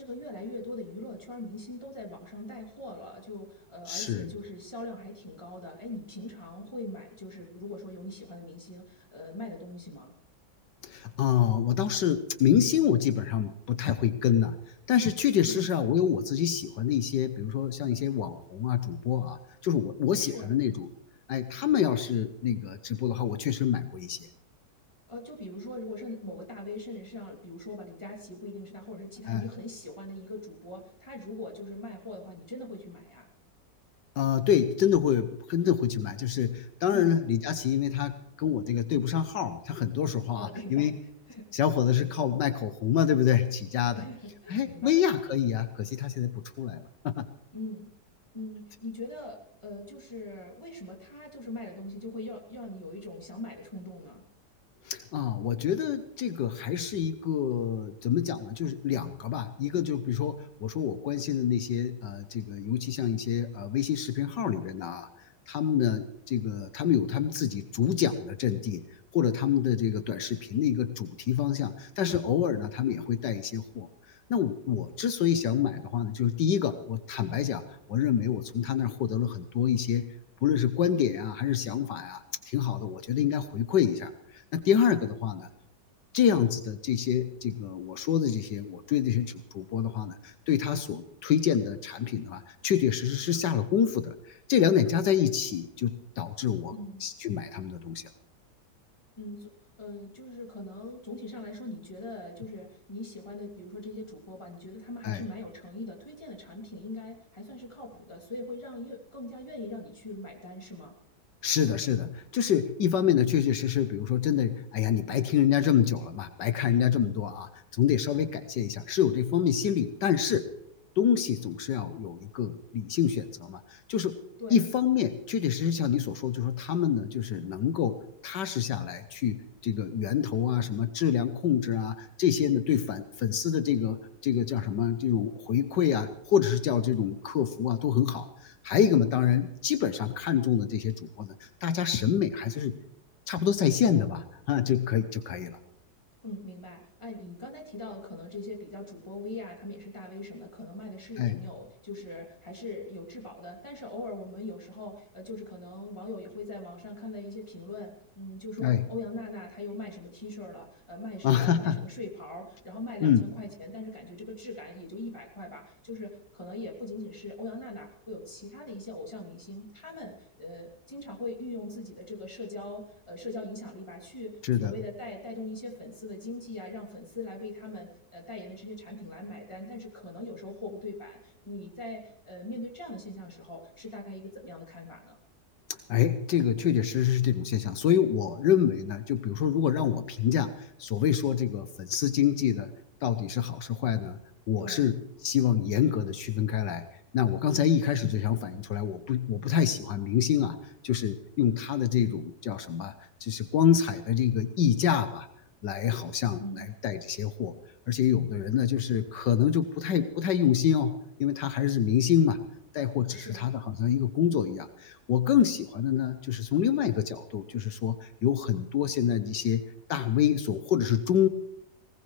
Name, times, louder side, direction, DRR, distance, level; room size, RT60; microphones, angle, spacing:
voice 1, 0.0-10.1 15.4-15.7 20.2-20.5 25.1-33.3 36.9-37.1 40.4-40.9 41.3-41.4 43.9-44.9 47.5-47.9 48.3-54.2 96.7-97.0 99.2-99.5 99.8-110.9 124.4-124.6 146.2-174.3 174.6-185.1 194.6-194.8 206.4-206.7 213.1-213.4, left 2 dB, 15° left, -1 dB, 2.9 m, -41 dB
voice 2, 3.9-4.3 10.8-14.5 14.9-20.9 21.3-24.2 29.3-29.4 34.2-41.0 41.5-44.0 44.5-47.3 54.8-65.1 65.5-68.8 69.1-73.9 74.3-80.1 80.4-85.5 86.1-96.7 97.0-98.1 105.0-105.2 111.4-120.5 121.0-124.2 124.5-128.0 128.2-142.8 143.3-145.6 151.2-151.4 158.6-158.9 161.2-161.8 163.0-163.2 174.4-174.7 185.9-192.7 193.0-194.2 194.5-194.9 195.2-196.8 197.1-200.6 200.8-202.9 203.2-205.3 205.6-207.5 207.9-210.9 211.2-212.4 212.7-219.6 219.9-221.3, left 9 dB, 80° left, 10 dB, 1.5 m, -27 dB
20.0 x 18.5 x 3.2 m, 0.76 s
omnidirectional pair, 1.9 m